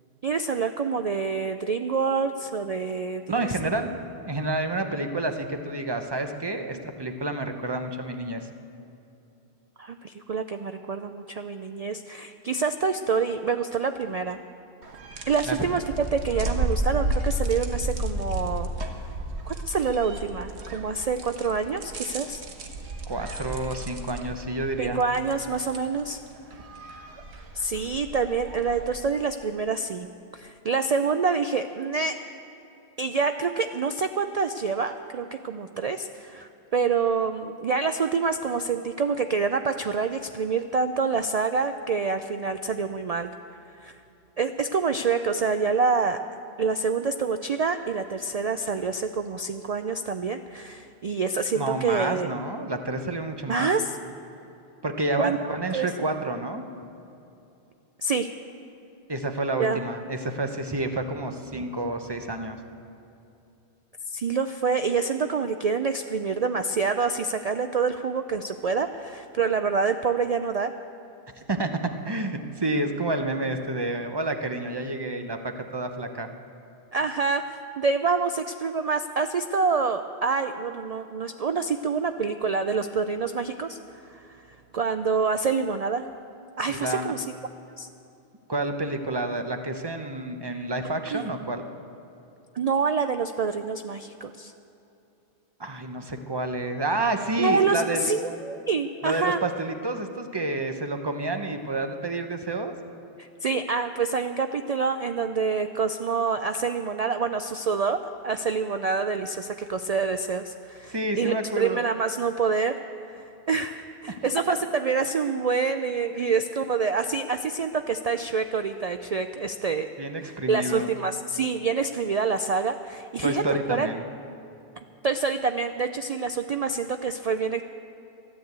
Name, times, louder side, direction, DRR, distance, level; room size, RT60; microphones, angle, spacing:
voice 1, 0.2-3.5 9.8-14.4 15.3-18.7 19.5-22.4 24.8-26.2 27.5-30.1 30.3-32.2 33.0-43.3 43.8-44.0 44.4-46.2 46.6-52.3 53.5-54.0 55.2-55.9 58.0-58.3 59.6-59.8 64.1-70.7 76.9-83.8 84.1-84.2 84.7-86.1 86.6-87.3 87.8-87.9 91.1-91.5 92.6-94.5 97.4-99.4 103.2-112.8 113.1-113.2 113.5-119.9 120.2-123.4 123.7-123.9 125.0-127.6, right 5 dB, 55° right, 8 dB, 0.4 m, -27 dB
voice 2, 3.3-3.9 4.3-8.5 15.5-15.6 23.1-25.0 51.5-53.7 54.8-56.6 59.1-62.6 71.5-71.7 72.0-76.3 86.7-87.1 88.5-91.6 95.6-98.1 99.0-102.7 110.9-111.9 114.1-114.3 116.1-116.3 120.0-120.9 123.2-124.0, right 2 dB, 25° right, 6 dB, 0.8 m, -29 dB
sound 1, 14.8-29.0, right 1 dB, 75° right, 1.4 m, -33 dB
13.5 x 11.0 x 8.1 m, 2.8 s
omnidirectional pair, 1.1 m